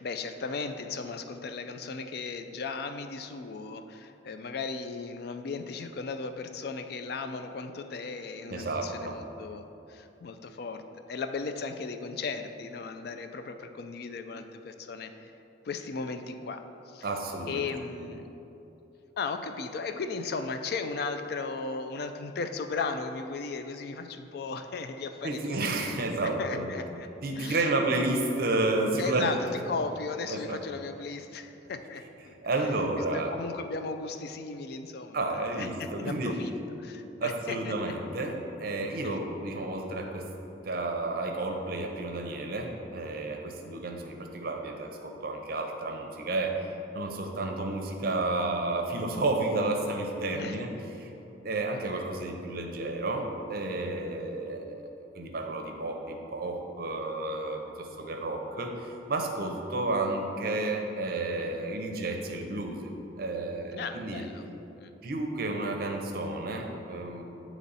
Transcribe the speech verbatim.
Beh, certamente, insomma, ascoltare la canzone che già ami di suo, ehm, magari in un ambiente circondato da persone che l'amano quanto te, è un'emozione Esatto. molto molto forte. È la bellezza anche dei concerti, no, andare proprio per condividere con altre persone questi momenti qua. Assolutamente. Ehm ah, ho capito. E quindi insomma c'è un altro un alt un terzo brano che mi vuoi dire, così mi faccio un po' gli Sì, affari sì, miei. esatto. Ti ti crei una playlist Esatto, ti sicuramente. copio, adesso mi faccio la Esatto. mia playlist. Visto che Allora comunque abbiamo gusti simili insomma, Ah, hai visto? ne approfitto. Quindi assolutamente. Ehm, io diciamo oltre a questa ai Coldplay e a Pino Daniele, ehm, a queste due canzoni in particolare, ovviamente ascolto anche altra musica, eh, non soltanto musica filosofica, passami il termine, e anche qualcosa di più leggero. Ehm, quindi parlo di pop, hip hop, piuttosto che rock, ma ascolto anche, ehm, il jazz e il blues. Ehm, Ah, bello. quindi Mh. più che una canzone, uhm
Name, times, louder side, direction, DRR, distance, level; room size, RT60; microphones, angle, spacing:
voice 1, 0.0-15.1 15.6-17.1 17.5-18.3 19.2-25.8 26.2-27.1 27.4-27.7 29.0-32.3 33.0-36.5 36.8-37.9 39.0-39.1 50.3-50.6 63.7-64.4 64.8-64.9, left 4 dB, 55° left, 8 dB, 0.3 m, -36 dB
voice 2, 8.5-9.2 17.0-17.6 25.2-26.8 27.2-29.3 30.3-30.6 32.4-33.3 35.1-36.4 37.2-40.3 40.6-46.7 46.9-50.7 51.0-51.1 51.4-54.8 55.1-62.9 63.2-64.3 65.0-67.2, right 2 dB, 50° right, 3 dB, 0.6 m, -31 dB
9.0 x 3.1 x 4.0 m, 2.9 s
head